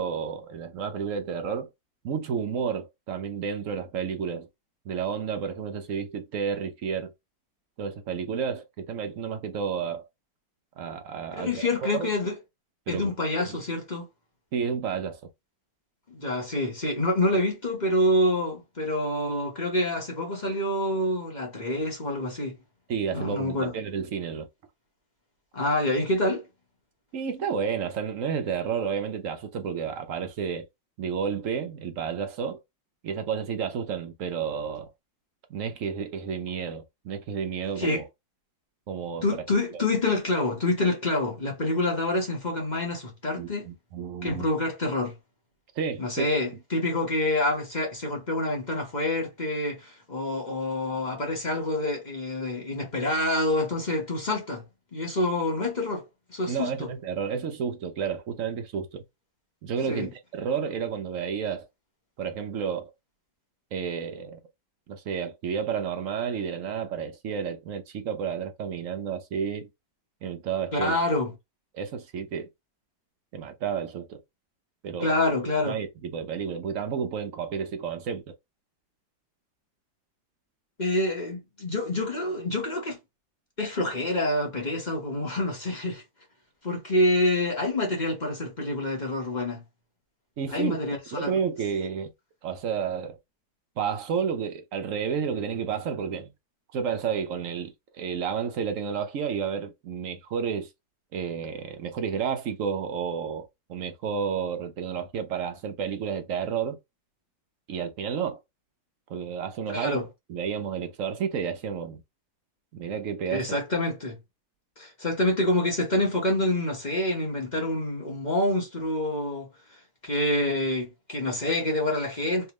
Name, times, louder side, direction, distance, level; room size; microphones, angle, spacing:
voice 1, 0.0-1.7 2.0-4.5 4.9-7.1 7.8-10.1 10.8-12.1 12.9-13.1 13.5-13.6 14.5-15.2 22.9-24.5 27.1-30.7 31.0-32.6 33.0-34.9 35.5-38.0 38.9-39.2 39.7-39.8 43.4-44.5 45.8-46.3 56.5-59.0 59.6-61.7 62.2-62.9 63.7-64.4 64.9-69.7 70.2-71.0 71.7-72.5 73.3-74.2 74.8-75.1 75.6-78.2 90.4-92.1 92.4-93.2 93.8-96.3 96.7-100.7 101.1-106.8 107.7-108.4 109.1-110.0 110.3-112.0 112.8-113.5, right 7 dB, 65° right, 0.8 m, -31 dB
voice 2, 11.3-12.3 12.9-14.1 16.1-22.5 23.1-23.7 25.5-26.4 37.8-38.0 39.2-43.7 44.2-45.1 46.0-54.6 54.9-56.9 59.9-60.1 70.7-71.3 75.0-75.8 80.8-83.0 83.6-86.0 86.6-89.6 90.5-91.3 109.7-110.0 113.3-114.2 114.8-119.5 120.0-122.5, left 1 dB, 30° left, 1.0 m, -27 dB
3.4 x 2.8 x 3.0 m
omnidirectional pair, 2.0 m